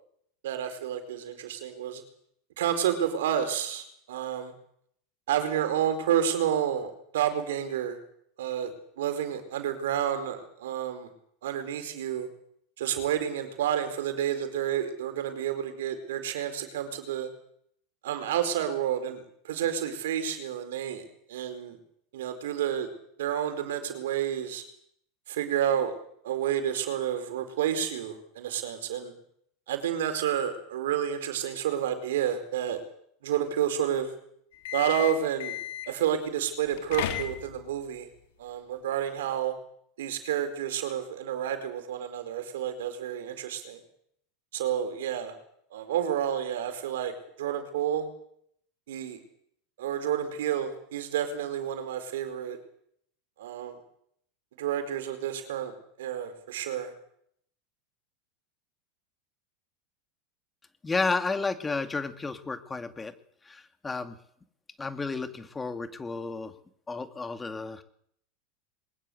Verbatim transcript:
that I feel like is interesting was the concept of us um, having your own personal doppelganger uh, living underground um, underneath you, just waiting and plotting for the day that they're they're going to be able to get their chance to come to the um, outside world and potentially face you, and they and you know through the their own demented ways figure out a way to sort of replace you in a sense. And I think that's a, a really interesting sort of idea that Jordan Peele sort of thought of, and I feel like he displayed it perfectly within the movie um, regarding how these characters sort of interacted with one another. I feel like that's very interesting. So yeah, um, overall, yeah, I feel like Jordan Poole, he or Jordan Peele, he's definitely one of my favorite um, directors of this current era for sure. Yeah, I like uh, Jordan Peele's work quite a bit. Um, I'm really looking forward to all, all, all the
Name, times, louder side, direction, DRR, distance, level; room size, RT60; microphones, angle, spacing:
voice 1, 0.4-2.0 2.6-4.5 5.3-8.0 8.4-11.1 11.4-12.3 12.8-17.3 18.0-21.8 22.1-22.9 23.2-24.6 25.3-25.9 26.2-29.1 29.7-32.8 33.2-34.1 34.7-35.6 35.9-38.1 38.4-39.5 40.0-43.8 44.5-45.3 45.7-47.1 47.4-48.1 48.9-49.2 49.8-52.6 53.4-53.8 54.6-56.9, right 9 dB, 80° right, 8 dB, 4.5 m, -30 dB
sound 1, 34.5-36.0 36.7-37.7, left 12 dB, 75° left, 4.0 m, -34 dB
voice 2, 60.8-63.1 63.5-64.2 64.8-66.5 66.9-67.8, left 3 dB, 15° left, 9 dB, 2.3 m, -32 dB
22.0 x 20.0 x 8.0 m, 0.68 s
hypercardioid pair, 105°, 0 cm